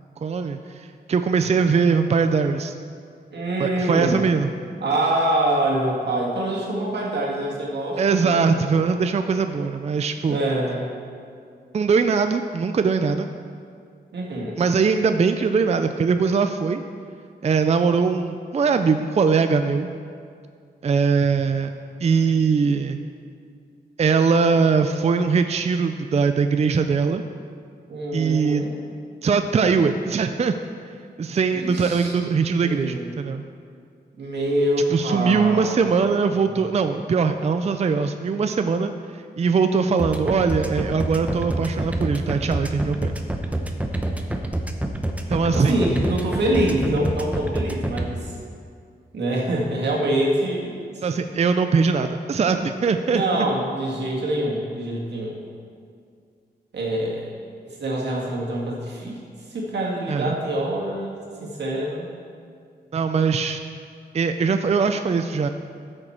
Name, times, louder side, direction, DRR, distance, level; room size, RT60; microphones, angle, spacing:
voice 1, 0.2-2.7 3.6-4.5 8.0-10.4 11.7-13.3 14.6-16.8 17.4-19.9 20.8-21.7 22.0-23.0 24.0-27.2 28.1-28.7 29.2-30.6 31.2-33.4 34.9-43.1 45.3-45.8 51.0-53.5 60.1-60.3 62.9-63.6 64.1-65.5, right 5 dB, 40° right, 8 dB, 0.4 m, -21 dB
voice 2, 3.3-4.2 4.8-8.7 10.3-10.9 14.1-14.6 27.9-28.7 31.5-32.2 32.6-33.2 34.1-36.6 43.2-43.3 45.6-48.3 49.1-50.8 53.1-55.4 56.7-57.4 57.6-59.2 59.5-62.1, right 1 dB, 90° right, -3 dB, 1.9 m, -25 dB
sound 1, 40.0-48.0, right 1 dB, 10° right, 0.7 m, -26 dB
13.0 x 6.6 x 4.4 m, 2.2 s
wide cardioid pair, 105°, 17 cm